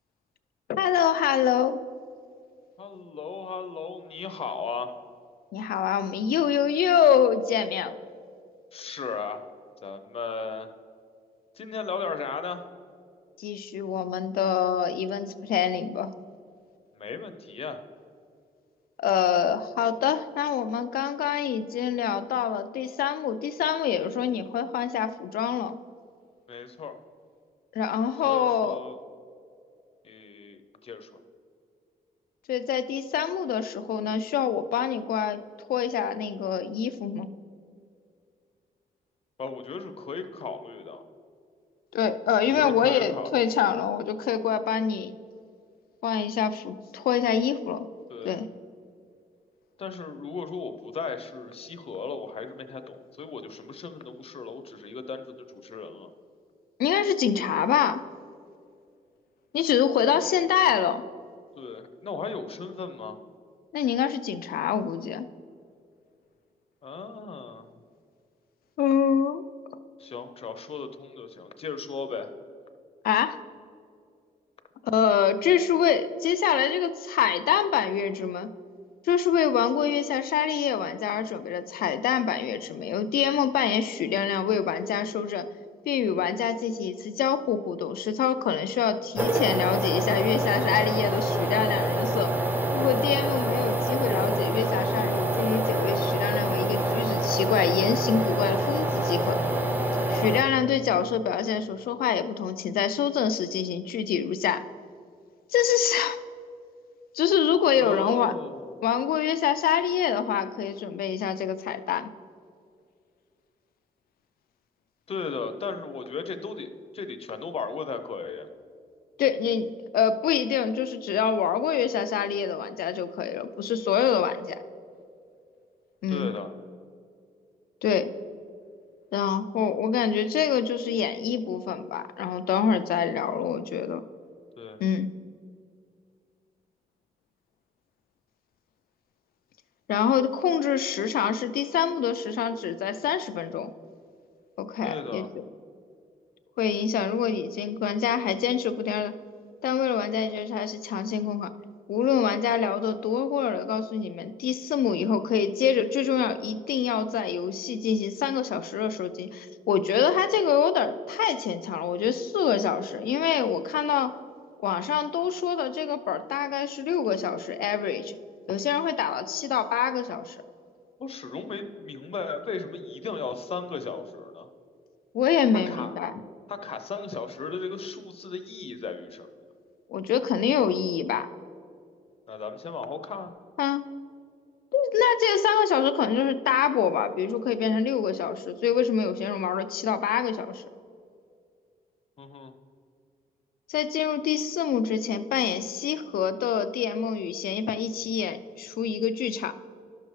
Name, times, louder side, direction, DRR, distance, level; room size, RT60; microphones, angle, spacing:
voice 1, 0.7-1.8 5.5-7.9 13.4-16.1 19.0-25.8 27.7-28.8 32.5-35.4 35.7-37.3 41.9-45.1 46.0-47.9 48.2-48.5 56.8-58.0 59.5-61.0 63.7-65.3 68.8-69.4 73.0-73.4 74.8-78.5 79.0-85.5 85.9-92.3 92.7-99.4 100.1-104.6 105.5-106.2 107.1-108.3 108.8-112.1 119.2-124.6 126.0-126.3 127.8-128.1 129.1-134.0 134.8-135.1 139.9-143.7 144.6-145.4 146.6-149.1 149.6-151.5 151.9-164.2 164.6-168.1 168.5-170.4 175.1-176.1 179.9-181.3 183.6-183.8 184.7-190.6 193.7-199.5, left 8 dB, 90° left, 12 dB, 0.4 m, -26 dB
voice 2, 2.8-4.9 8.7-9.4 9.8-10.7 11.6-12.6 16.9-17.8 26.5-26.9 28.2-29.0 30.0-31.1 39.4-41.0 42.4-43.4 48.1-48.5 49.8-56.1 60.1-60.3 61.6-63.2 66.8-67.8 70.0-72.3 107.8-108.7 115.1-118.5 126.1-126.5 134.6-134.8 144.8-145.3 171.0-174.5 175.7-175.9 176.5-179.3 182.3-183.3 192.2-192.5, left 5 dB, 40° left, 9 dB, 0.6 m, -36 dB
Harddrives spinning, 89.1-100.4, right 1 dB, 10° right, 0.5 m, -26 dB
11.5 x 6.6 x 3.1 m, 2.3 s
wide cardioid pair, 150°, 15 cm